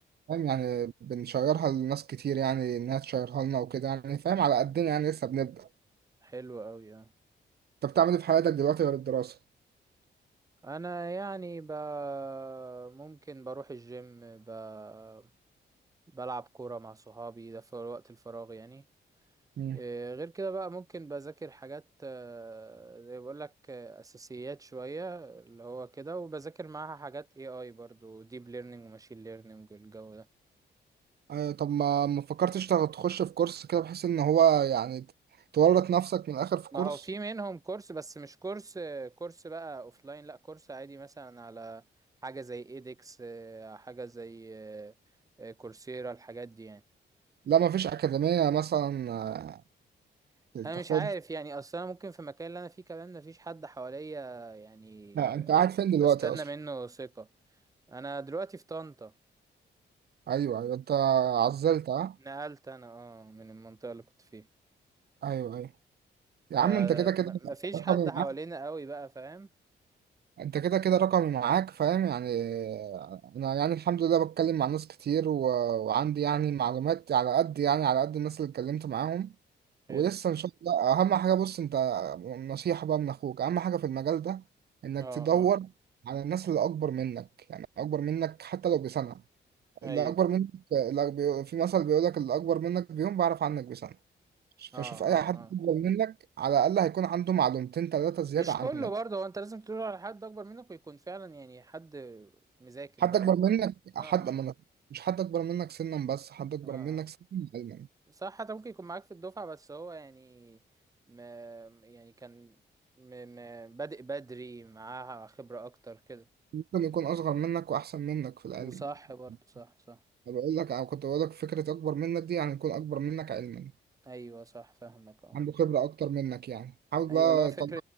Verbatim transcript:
فاهم يعني بنشيرها لناس كتير يعني إنها تشيرها لنا وكده يعني، فاهم، على قدنا يعني لسه بنبدأ. حلو قوي يعني. أنت بتعمل إيه في حياتك دلوقتي غير الدراسة؟ انا يعني ب... ممكن بروح الجيم، ب... بلعب كورة مع صحابي ده في وقت الفراغ يعني. مم. إيه، غير كده بقى ممكن بذاكر حاجات، آه، زي بقولك آه، اساسيات شوية اللي هو كده، وبذاكر معاها حاجات اي اي برضو، ديب ليرنينج وماشين ليرنينج والجو ده. أيوة، طب ما ما فكرتش تخش في كورس كده بحيث إن هو يعني تورط نفسك من الآخر في ما هو كورس؟ في منهم كورس، بس مش كورس كورس بقى اوفلاين، لا كورس عادي مثلا على حاجة زي ايدكس، حاجة زي آه، آه، كورسيرا، الحاجات دي يعني. لا ما فيش أكاديمية مثلا آه، انا مش تاخد؟ عارف يعني، اصلا ممكن في المكان اللي انا فيه كمان مفيش حد حواليا يعني، لا أنت قاعد فين دلوقتي بستنى أصلا؟ منه ثقة. انا دلوقتي في طنطا. أيوه أيوه، أنت عزلت ها؟ نقلت انا اه من المنطقة اللي كنت فيها. أيوه أيوه. يا عم أنت كده كده فمفيش حد رقمي معاك. حوالينا قوي بقى، فاهم. أنت كده كده رقمي معاك، فاهم يعني. أنا يعني الحمد لله بتكلم مع ناس كتير و... وعندي يعني معلومات على قد يعني على قد الناس اللي اتكلمت معاهم. حلو. ولسه ان شاء الله اهم حاجه، بص انت، نصيحه بقى من اخوك، اهم حاجه في المجال ده انك اه اه. تدور على الناس اللي اكبر منك، يعني اكبر منك حتى لو بسنه. اللي ايوه. اكبر منك، اللي بي- في مثل بيقول لك اللي اكبر منك بيوم بعرف عنك بسنه. اه فشوف اي اه حد اه. اكبر منك على الاقل هيكون عنده معلومتين ثلاثه زياده مش كله عنك. برضه، هو انت لازم تدور على حد اكبر منك ويكون فعلا يعني حد مذاكر حد اكبر فاهم. منك، حد اه أما مش حد اكبر منك سنا بس، حد اه اكبر اه. منك سنا علما. صح، حتى ممكن يكون معاك في الدفعة بس هو يعني ما يعني كان م... م... بادئ بدري، معاها خبرة اكتر كده. ممكن يكون اصغر منك واحسن منك في العلم. وصح برضه، صح صح. بقول لك، أنا كنت بقول لك فكرة أكبر منك دي يعني يكون أكبر منك علما، ايوه صح، فاهمك اه. عنده خبرة أكتر منك، يعني حاول ايوه اللي هو بقى فكرة، تطلع.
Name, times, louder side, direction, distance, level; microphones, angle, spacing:
voice 1, 0.3-5.7 7.8-9.4 19.6-19.8 31.3-35.1 35.5-36.9 47.5-49.6 50.5-51.1 55.1-56.4 60.3-62.2 65.2-65.7 66.5-67.4 67.7-68.3 70.4-79.3 79.9-84.4 84.8-85.7 86.0-89.2 89.8-93.9 94.6-98.7 103.0-104.5 104.9-107.9 116.5-118.8 120.3-123.7 125.3-127.7, right 9 dB, 60° right, 1.3 m, -28 dB
voice 2, 6.2-7.1 10.6-15.3 16.1-18.8 19.7-30.3 36.7-41.8 42.2-44.9 45.4-46.8 50.6-55.5 56.2-57.3 57.9-59.1 62.2-64.0 64.3-64.5 66.6-69.5 79.9-80.1 85.0-85.5 89.8-90.2 94.7-95.5 98.3-102.3 102.6-103.3 104.0-104.3 106.6-107.0 108.1-110.6 111.1-112.5 113.0-116.3 118.6-120.0 124.0-125.4 127.1-127.8, right 3 dB, 20° right, 1.5 m, -41 dB
wide cardioid pair, 150°, 19 cm